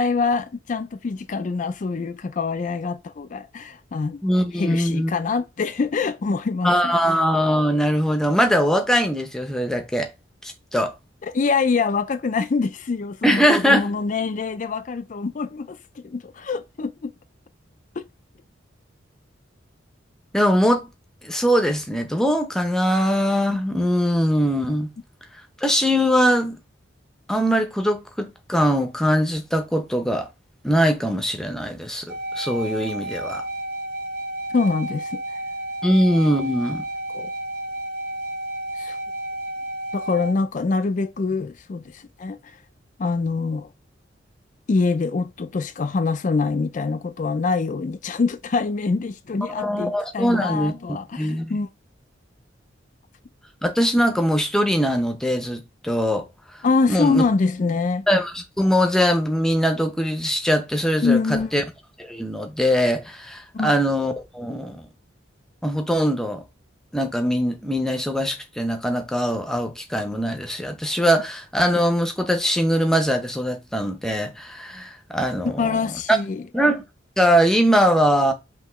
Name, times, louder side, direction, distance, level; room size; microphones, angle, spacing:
voice 1, 0.0-6.9 11.3-15.8 16.0-17.1 18.0-18.1 34.5-35.4 37.1-37.3 38.8-39.0 39.9-42.4 43.0-43.7 44.7-51.7 56.6-58.0 61.0-61.5 63.5-63.7 75.4-76.4, left 4 dB, 40° left, 0.4 m, -24 dB
voice 2, 4.2-5.1 6.6-10.1 10.7-10.9 13.2-13.9 20.3-20.9 21.2-24.9 25.6-26.6 27.3-30.3 30.6-33.4 35.8-36.9 49.6-51.6 53.6-56.2 56.9-57.2 58.1-61.6 62.0-64.9 65.6-66.4 66.9-76.2 76.5-76.8 77.2-78.3, equal, 5° left, 0.7 m, -21 dB
sound 1, 32.1-40.3, right 1 dB, 50° right, 0.8 m, -31 dB
5.7 x 2.9 x 3.1 m
head